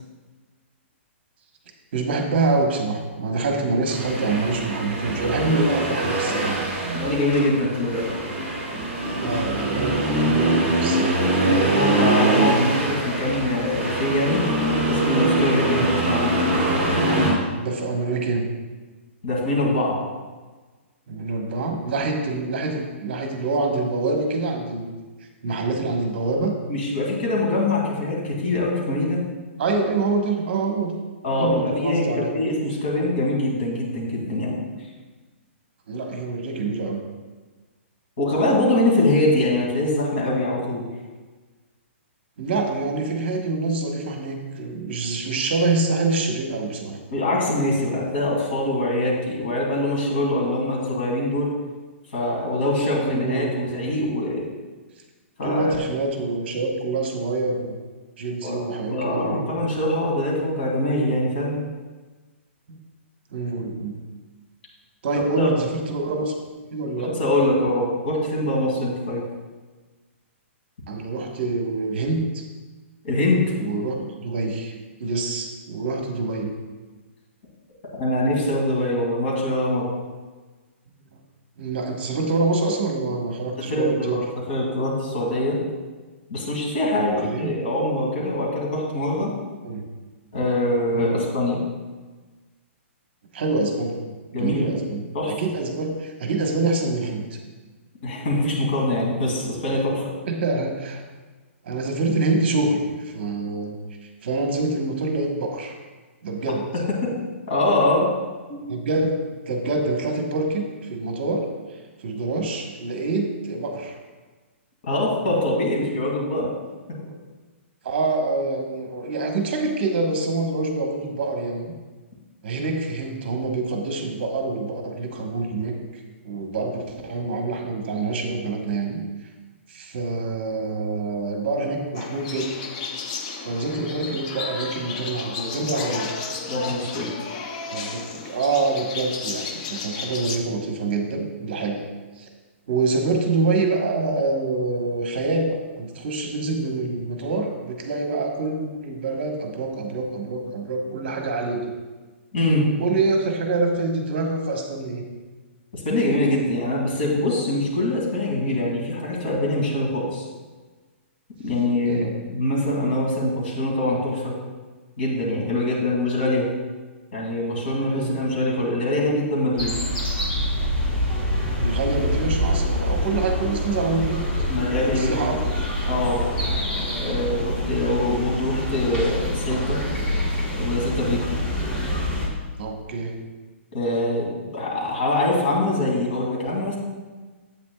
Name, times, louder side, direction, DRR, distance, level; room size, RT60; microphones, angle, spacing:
voice 1, 1.9-7.1 8.7-11.2 15.7-15.9 17.5-18.5 21.1-25.0 25.4-26.6 29.6-31.0 31.4-32.3 35.9-37.0 42.4-47.0 53.0-53.9 55.4-57.7 58.2-59.6 62.7-62.8 63.3-64.0 65.0-66.3 66.7-67.1 70.9-72.4 73.6-74.0 74.2-74.7 75.0-76.5 81.6-84.2 86.9-87.6 89.6-89.8 90.9-91.2 93.3-94.0 94.4-97.4 99.7-99.8 100.2-101.0 101.6-103.8 104.2-105.8 106.2-106.7 108.7-111.5 112.0-114.0 117.0-117.1 117.8-121.7 122.4-129.0 129.7-132.6 133.4-136.1 137.7-141.8 142.2-142.3 142.7-151.7 152.8-155.1 161.8-162.3 167.9-168.2 171.6-174.3 174.7-175.7 176.8-177.1 182.6-183.3, right 3 dB, 50° right, 2 dB, 1.2 m, -26 dB
Accelerating revving vroom, 3.9-17.3, right 2 dB, 10° right, 2.6 m, -23 dB
voice 2, 6.9-8.0 11.4-14.4 14.9-16.4 19.2-20.0 26.7-29.2 31.2-34.6 38.2-40.9 47.1-51.5 52.1-54.5 55.4-55.7 58.4-58.6 58.9-61.6 65.4-65.5 67.0-69.2 73.0-73.4 77.9-79.9 83.7-84.2 84.5-85.6 86.3-89.3 90.3-91.6 94.3-94.7 95.1-95.3 98.0-100.0 107.0-107.1 107.5-108.1 108.5-108.6 114.8-116.5 136.5-137.1 152.3-152.6 155.7-160.2 161.4-164.3 165.0-166.5 167.1-169.7 174.5-175.2 175.9-176.3 177.0-179.8 180.5-181.3 183.7-186.8, left 1 dB, 50° left, -3 dB, 2.6 m, -23 dB
sound 1, 131.9-140.4, left 5 dB, 30° left, 0.6 m, -33 dB
sound 2, 169.6-182.3, equal, 10° left, 1.2 m, -26 dB
9.7 x 8.2 x 2.3 m, 1.3 s
hypercardioid pair, 170°, 7 cm